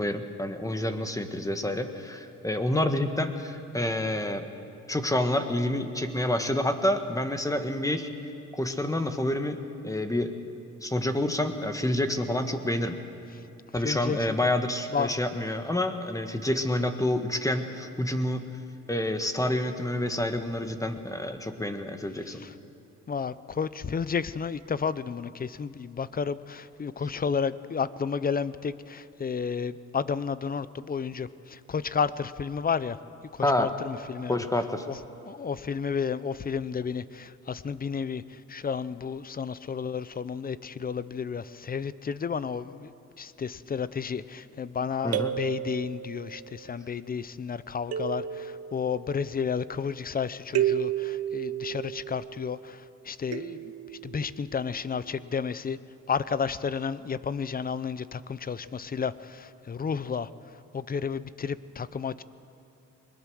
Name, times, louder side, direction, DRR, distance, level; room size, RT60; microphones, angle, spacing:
voice 1, 0.0-4.4 4.9-8.1 8.5-10.3 10.8-13.0 13.7-18.4 18.9-22.4 33.4-33.7 34.3-34.8 45.0-45.3, left 1 dB, 10° left, 7 dB, 1.5 m, -28 dB
voice 2, 13.8-14.6 14.9-15.2 22.3-22.5 23.1-33.0 33.3-34.4 34.9-35.0 35.3-53.7 54.0-55.8 56.1-60.3 60.7-62.2, left 6 dB, 30° left, 16 dB, 0.7 m, -32 dB
sound 1, 45.1-46.6 47.9-49.9 50.5-52.7 53.3-54.7, right 11 dB, 55° right, 1.0 m, -33 dB
21.0 x 21.0 x 6.4 m, 2.8 s
cardioid pair, 90°, 30 cm